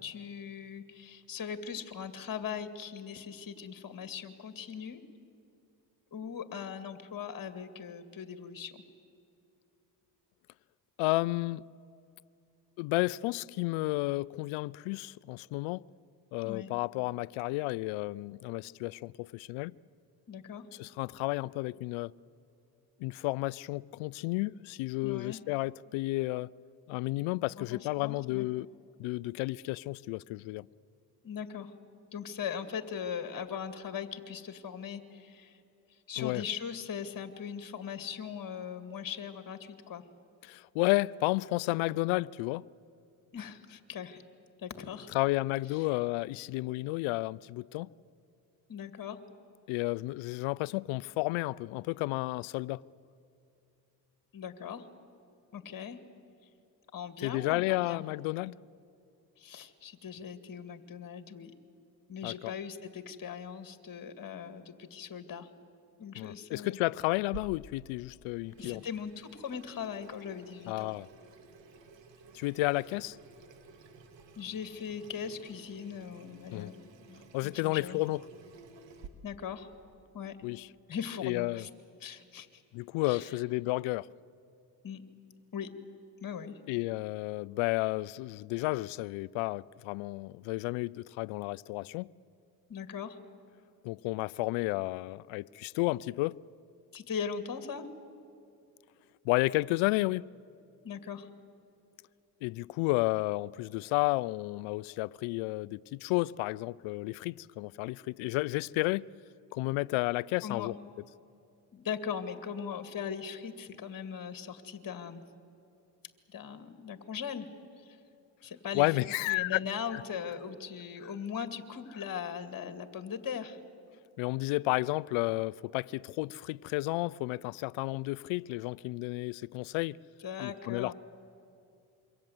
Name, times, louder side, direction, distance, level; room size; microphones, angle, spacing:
voice 1, 0.0-5.0 6.1-8.8 16.4-16.7 20.3-20.7 25.0-25.4 27.6-28.5 31.2-31.7 32.1-35.6 36.1-40.0 43.3-44.2 44.6-45.1 45.7-45.9 48.7-49.2 54.3-54.9 55.5-56.0 56.9-58.0 59.4-61.5 62.1-65.5 66.0-66.8 68.6-70.9 74.4-78.0 79.2-79.7 80.1-80.4 80.9-81.7 82.0-82.6 83.0-83.4 84.8-85.0 85.5-85.7 86.2-86.6 92.7-93.2 96.9-97.9 100.8-101.3 110.4-110.7 111.7-115.2 116.3-117.5 117.8-118.0 118.4-118.9 119.3-123.6 130.2-130.9, left 7 dB, 40° left, 2.1 m, -40 dB
voice 2, 11.0-11.6 12.8-15.8 16.3-19.7 20.8-22.1 23.0-26.5 26.9-28.7 29.0-30.7 36.2-36.4 40.4-42.7 45.1-47.9 49.7-52.8 57.2-58.5 62.2-62.5 66.2-68.8 70.7-71.1 72.3-73.2 76.5-76.7 77.3-78.2 80.4-80.7 81.2-81.7 82.7-84.1 86.7-92.1 93.8-96.4 99.2-100.3 102.4-109.1 109.5-110.7 118.7-119.6 119.9-120.0 124.2-130.0 130.4-130.9, left 21 dB, 70° left, 0.6 m, -32 dB
Water tap faucet / Sink (filling or washing), 67.3-79.1, right 5 dB, 60° right, 2.5 m, -53 dB
26.5 x 23.5 x 8.0 m
hypercardioid pair, 50°, 49 cm